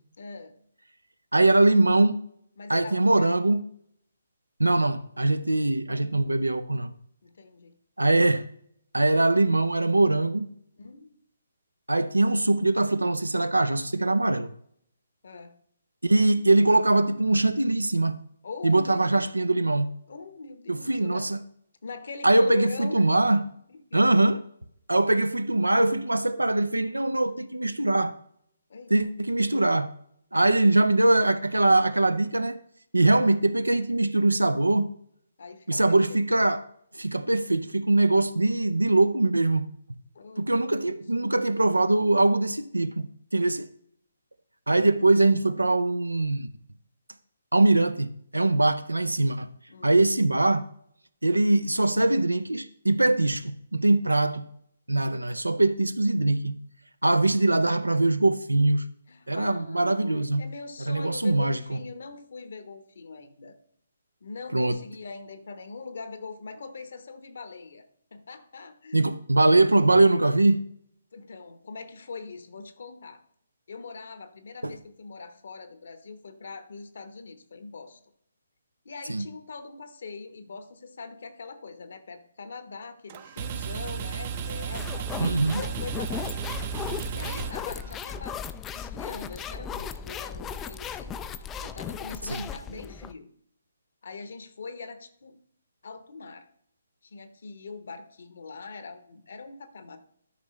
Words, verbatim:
É. Aí era limão, Mas aí era tinha morango. Não, não, a gente, a gente não bebe álcool, não. Entendi. Aí, aí era limão, era morango. Hum? Aí tinha um suco de outra fruta, não sei se era caju, só sei que era amarelo. É. E ele colocava tipo um chantilly em cima. Oh, e botava a raspinha do limão. Oh, meu Deus. Eu fiz, nossa. Naquele Aí eu peguei e fui tomar. Aham. Uhum. Aí eu peguei e fui tomar, eu fui tomar separado. Ele fez, não, não, tem que misturar. Tem que misturar. Aí ele já me deu aquela, aquela dica, né? E realmente, depois que a gente mistura o sabor, os sabores ficam fica perfeito, fica um negócio de, de louco mesmo. Porque eu nunca tinha, nunca tinha provado algo desse tipo. Entendeu? Aí depois a gente foi para um Almirante, é um bar que tem lá em cima. Hum. Aí esse bar, ele só serve drinks e petisco. Não tem prato, nada, não. É só petiscos e drink. A vista de lá dava para ver os golfinhos. Era ah, maravilhoso. É meu sonho ver mágico. Golfinho. Não fui ver golfinho ainda. Não Pronto. consegui ainda ir para nenhum lugar ver golfinho. Mas compensação vi baleia. E, baleia, pronto, baleia eu nunca vi? Então, como é que foi isso? Vou te contar. Eu morava, a primeira vez que eu fui morar fora do Brasil foi para os Estados Unidos, foi em Boston. E aí Sim. tinha um tal de um passeio, e Boston você sabe que é aquela coisa, né? Perto do Canadá, aquele... Aí a gente foi e era tipo alto mar. Tinha que ir o barquinho lá, era um, era um patamar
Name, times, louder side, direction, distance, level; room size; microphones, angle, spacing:
voice 1, 0.2-0.6 2.6-3.6 7.2-7.8 10.8-11.2 15.2-15.5 18.4-19.3 20.1-21.3 21.8-23.1 23.7-24.1 28.7-29.1 35.4-36.2 40.1-41.0 43.4-43.7 49.7-50.0 59.1-63.6 64.2-69.1 71.1-73.2 73.7-78.0 78.8-86.4 87.1-88.4 88.7-91.1 91.6-93.3 94.0-95.4 95.8-96.5 97.0-100.0, left 4 dB, 55° left, 1.0 m, -42 dB
voice 2, 1.3-2.2 2.7-3.6 4.6-6.9 8.0-8.4 8.9-10.5 11.9-14.5 16.0-18.2 18.6-19.9 20.7-21.4 22.2-23.4 23.9-24.4 24.9-28.1 28.9-29.9 30.3-32.6 32.9-34.9 35.7-36.6 36.9-39.7 40.4-43.1 43.3-43.7 44.7-46.5 47.5-49.5 49.8-50.6 51.2-54.5 54.9-56.6 57.0-58.8 59.3-60.4 60.8-61.8 64.5-64.7 68.9-70.6 74.6-74.7 79.1-79.2 85.2-85.6 92.3-92.4, right 2 dB, 85° right, 0.6 m, -22 dB
sound 1, 83.1-88.3, right 8 dB, 35° right, 0.6 m, -34 dB
sound 2, 84.3-93.1, left 8 dB, 15° left, 0.3 m, -37 dB
12.5 x 5.4 x 3.2 m
figure-of-eight pair, 140°, 0 cm